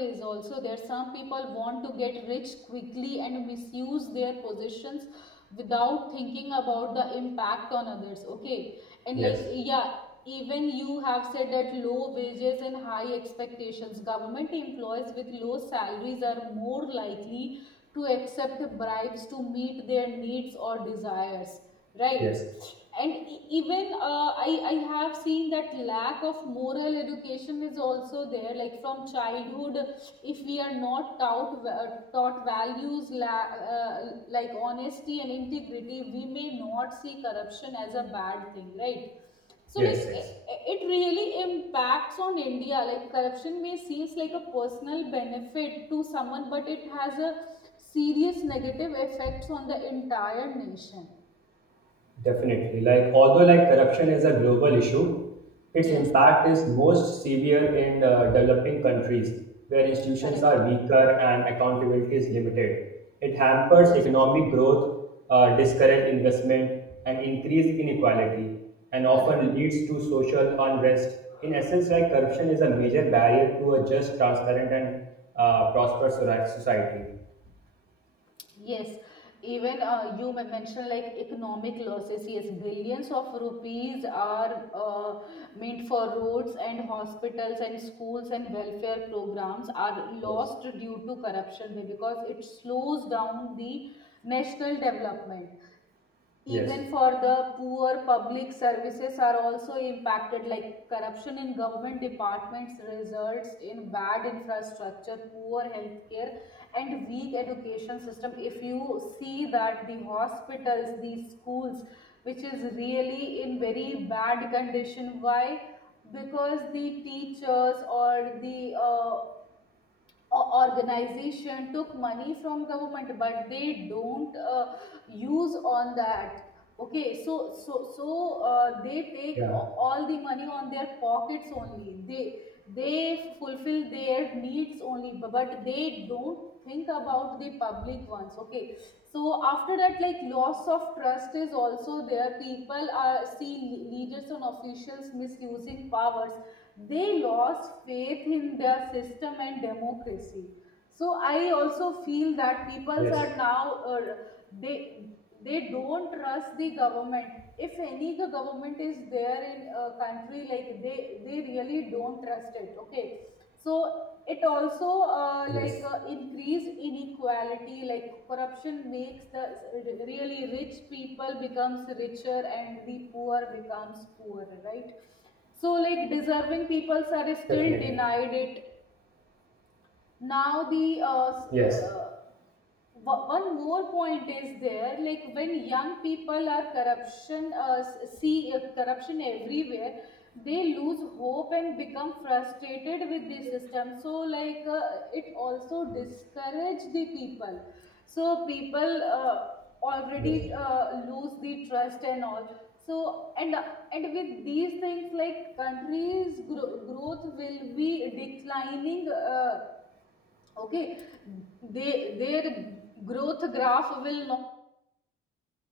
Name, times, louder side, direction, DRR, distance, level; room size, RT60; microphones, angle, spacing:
voice 1, 0.0-10.0 10.3-21.5 21.9-22.3 22.6-39.0 39.7-47.5 47.9-51.1 55.8-56.0 60.2-60.4 63.8-64.0 69.1-69.3 71.4-71.7 78.6-95.5 96.5-111.2 111.5-115.6 116.0-119.3 120.3-126.3 126.8-132.3 132.7-136.4 136.7-147.6 147.9-150.5 151.0-154.2 154.5-157.3 157.6-163.1 163.6-164.0 164.3-168.0 168.3-174.8 175.6-178.5 180.2-182.1 182.9-196.1 196.4-197.6 198.1-199.5 199.8-202.5 202.9-209.6 210.6-214.4, left 3 dB, 25° left, -1 dB, 3.4 m, -31 dB
voice 2, 52.2-55.1 55.7-59.3 59.7-62.7 63.2-64.8 65.3-66.7 67.0-68.5 68.9-71.1 71.4-74.9 75.4-77.0 96.5-96.6 129.4-129.6 153.0-153.1 165.5-165.6 177.7-177.8 181.5-181.7 200.2-200.3, right 3 dB, 55° right, 1 dB, 5.6 m, -22 dB
18.5 x 16.5 x 3.4 m, 0.81 s
cardioid pair, 90°, 20 cm